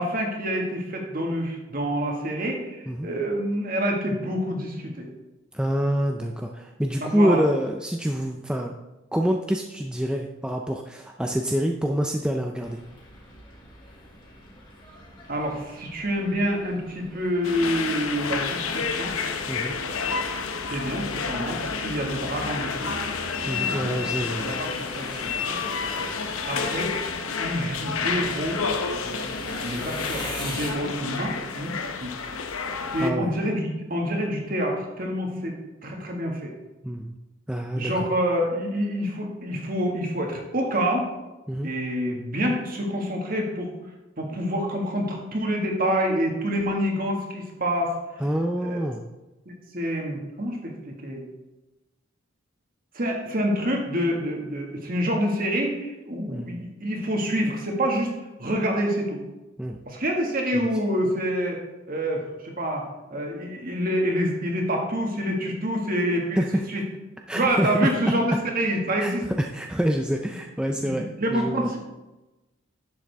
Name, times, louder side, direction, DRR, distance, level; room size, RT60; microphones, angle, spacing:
voice 1, 0.0-5.1 7.0-7.4 15.3-19.1 20.7-22.9 23.4-24.0 24.5-25.6 26.5-26.9 27.4-28.6 29.6-31.7 32.0-32.2 32.9-35.6 35.8-36.5 37.8-41.1 41.6-43.7 44.2-47.9 48.6-48.8 49.5-51.3 52.9-58.1 58.4-59.2 59.9-61.6 61.9-66.8 67.3-69.2 70.8-71.8, equal, 40° right, 1 dB, 1.8 m, -27 dB
voice 2, 5.5-8.7 9.1-12.8 19.5-19.7 23.5-24.5 33.0-33.3 36.8-37.1 37.5-37.9 41.5-41.7 48.2-49.0 56.3-56.5 59.6-59.8 60.5-60.7 66.4-66.6 67.3-67.7 69.0-69.1 69.4-71.7, equal, 5° right, 2 dB, 0.4 m, -26 dB
sound 1, 12.6-30.7, left 1 dB, 20° left, 2.3 m, -41 dB
sound 2, 17.4-33.1, left 5 dB, 80° left, 0.9 m, -30 dB
11.0 x 7.6 x 3.5 m, 1.0 s
head